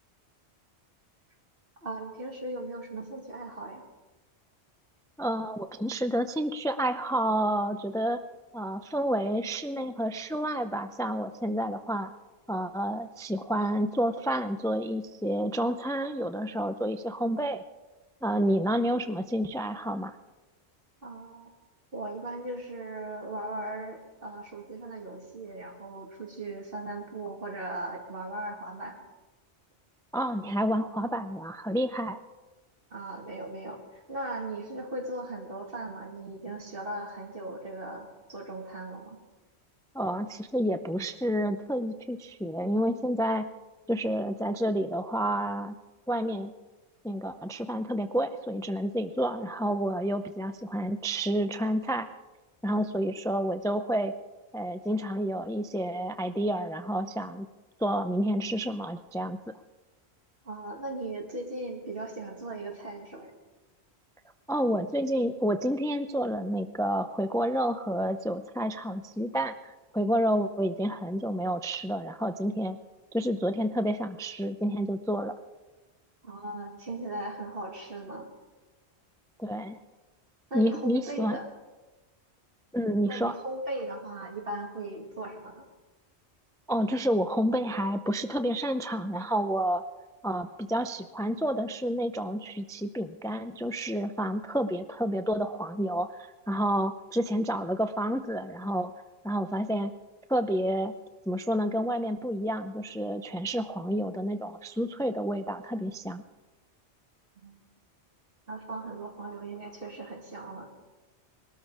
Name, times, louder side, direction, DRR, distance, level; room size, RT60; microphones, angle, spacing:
voice 1, 1.8-3.8 21.0-21.5 21.9-29.0 32.9-33.8 34.1-39.2 60.4-63.3 76.2-78.3 80.5-81.5 83.1-85.7 107.4-107.6 108.5-110.7, right 2 dB, 55° right, 1 dB, 2.5 m, -38 dB
voice 2, 5.2-8.2 8.5-12.1 12.5-17.6 18.2-20.1 30.1-32.2 39.9-43.5 43.9-45.8 46.1-46.5 47.0-52.1 52.6-54.1 54.5-57.5 57.8-59.5 64.5-72.8 73.1-75.4 79.4-79.8 80.5-81.4 82.7-83.3 86.7-89.8 90.2-98.9 99.2-99.9 100.3-100.9 101.3-106.2, equal, 5° left, 9 dB, 0.3 m, -29 dB
20.5 x 13.0 x 4.8 m, 1.2 s
omnidirectional pair, 1.1 m